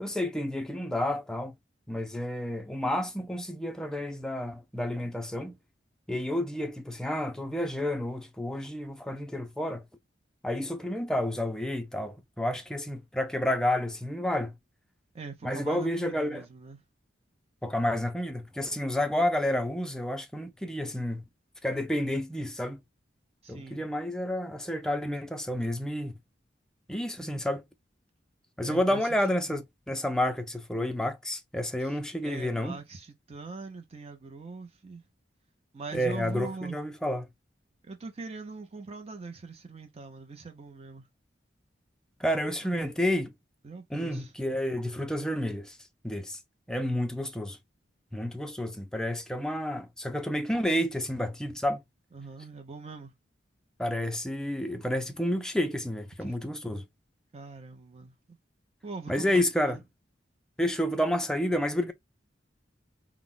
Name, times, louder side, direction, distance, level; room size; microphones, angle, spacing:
voice 1, 0.0-1.5 1.9-5.5 6.1-9.8 10.4-14.5 15.4-16.4 17.6-21.2 21.6-22.8 23.5-26.2 26.9-27.6 28.6-32.8 35.9-37.3 42.2-43.3 43.9-45.8 46.0-46.4 46.7-47.6 48.1-51.8 53.8-56.8 59.1-59.8 60.6-61.9, left 1 dB, 5° left, 0.3 m, -30 dB
voice 2, 15.1-16.8 23.4-23.9 28.6-29.6 31.8-31.9 32.2-35.0 35.7-36.8 37.8-41.1 42.7-42.8 43.6-44.3 52.1-53.1 56.2-56.4 57.3-58.4 58.8-59.8, right 4 dB, 35° right, 0.6 m, -42 dB
2.3 x 2.0 x 3.7 m
head